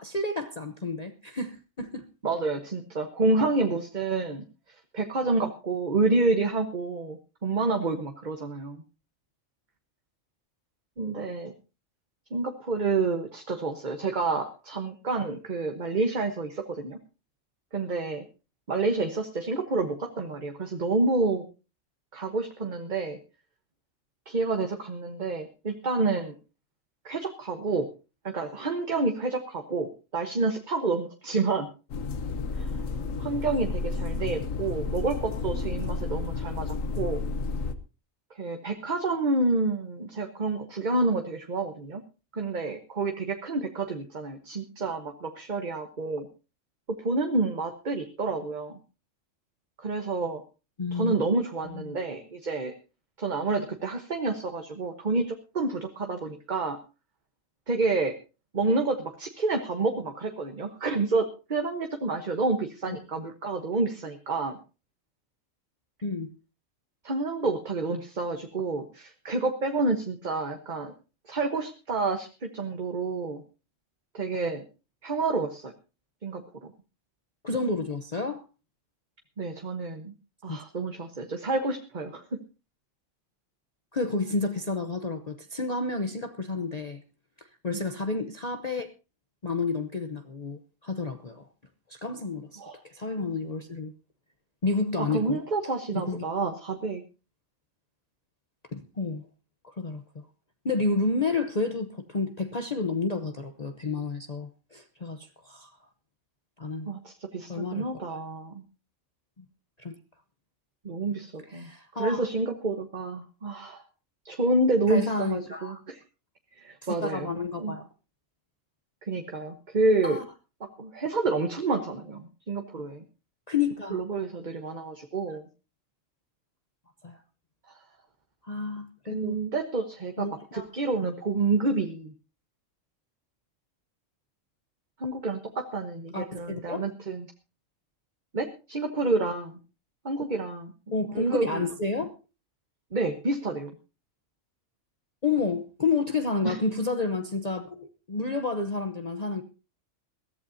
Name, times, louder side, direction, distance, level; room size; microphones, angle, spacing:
voice 1, 0.0-2.0 50.8-51.1 51.7-52.0 62.9-63.0 66.0-66.3 77.4-78.4 80.5-80.6 83.9-87.0 87.4-88.9 89.4-91.5 91.9-93.9 94.6-95.4 95.9-96.2 98.7-99.2 99.6-100.0 100.6-105.7 106.6-106.9 107.5-107.9 109.4-109.5 109.8-110.0 111.5-112.2 114.9-115.8 116.8-117.9 120.0-120.2 123.5-124.0 127.0-127.2 128.4-129.4 130.2-130.7 136.1-136.9 140.2-140.3 140.9-142.1 145.2-149.4, left 3 dB, 35° left, 0.9 m, -30 dB
voice 2, 2.2-4.4 4.9-8.8 11.0-11.5 12.3-17.0 17.7-18.2 18.7-21.5 22.1-23.2 24.3-26.3 27.0-27.9 28.2-31.7 32.5-32.8 33.2-37.2 38.3-42.0 42.3-46.3 47.0-48.8 49.8-50.4 50.9-52.7 53.2-56.8 57.7-58.1 58.5-64.6 67.0-70.9 71.3-73.4 74.1-74.6 75.0-75.7 76.2-76.7 79.4-80.1 80.4-82.4 87.7-87.8 92.6-92.8 95.0-97.0 106.9-108.6 110.8-111.7 111.9-113.8 114.2-116.0 116.5-117.3 117.6-117.7 119.0-120.2 120.8-123.0 123.9-125.4 129.1-132.1 135.0-137.3 138.3-139.6 140.0-140.7 141.1-141.6 142.9-143.8 146.4-146.6, right 3 dB, 40° right, 1.3 m, -29 dB
sound 1, 31.9-37.7, left 4 dB, 85° left, 1.4 m, -31 dB
22.0 x 14.5 x 2.8 m
omnidirectional pair, 1.3 m